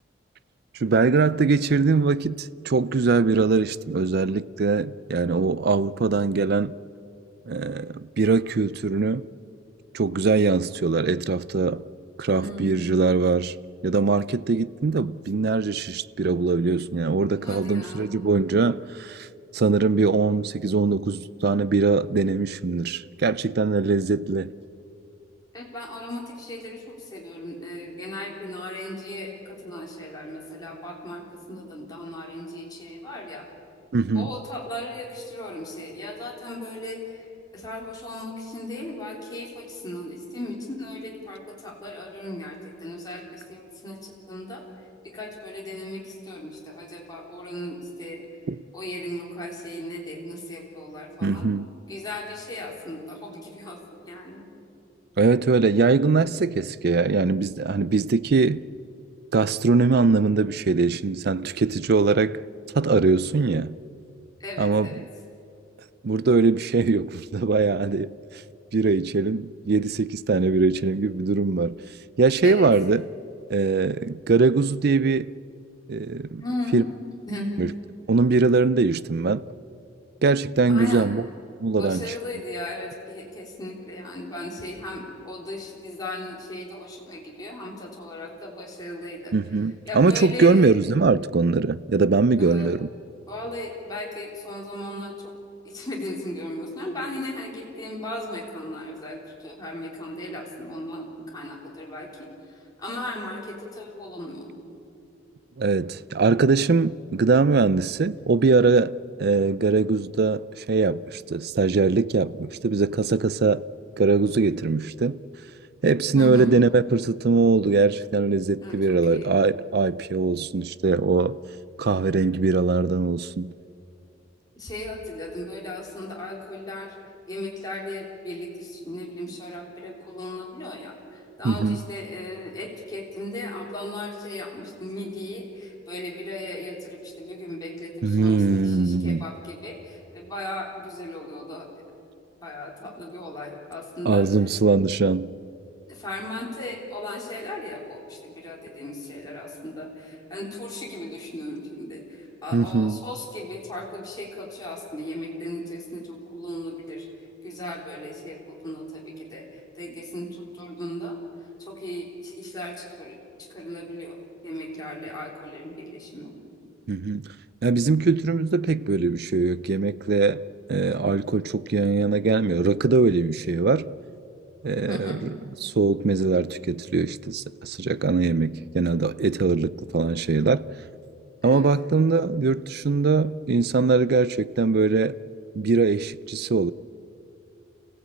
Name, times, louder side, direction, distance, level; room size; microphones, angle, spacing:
voice 1, 0.8-6.8 7.5-9.3 9.9-11.8 12.2-13.5 13.8-19.3 19.5-24.5 33.9-34.3 48.5-48.6 51.2-51.7 55.2-58.6 59.3-62.4 62.7-63.8 64.6-65.1 66.0-68.1 68.7-71.8 72.2-73.1 73.5-75.3 75.9-76.4 76.7-76.8 77.6-77.7 78.1-79.5 80.2-81.2 81.6-82.1 89.3-92.9 105.6-113.6 114.0-115.2 115.8-121.4 121.8-123.5 131.4-131.8 138.0-139.2 144.1-145.3 152.5-153.0 166.9-167.3 167.6-170.4 170.7-173.9 174.6-175.4 175.6-180.7 181.4-185.2 185.5-186.7, right 4 dB, 55° right, 0.5 m, -22 dB
voice 2, 12.4-12.9 17.4-18.1 25.5-33.5 34.1-44.9 45.1-48.2 48.7-51.5 51.9-53.8 54.1-54.5 64.4-65.1 72.4-72.7 76.4-76.9 77.3-77.5 80.7-81.1 81.8-89.3 89.9-90.7 92.4-92.7 93.3-95.1 95.6-102.1 102.4-104.5 116.1-116.5 118.6-119.3 124.6-126.9 127.3-141.7 142.4-144.2 145.9-163.2 163.5-164.2 164.4-166.3 174.8-175.2 181.4-181.7, left 1 dB, 20° left, 3.6 m, -36 dB
29.5 x 15.5 x 8.6 m
head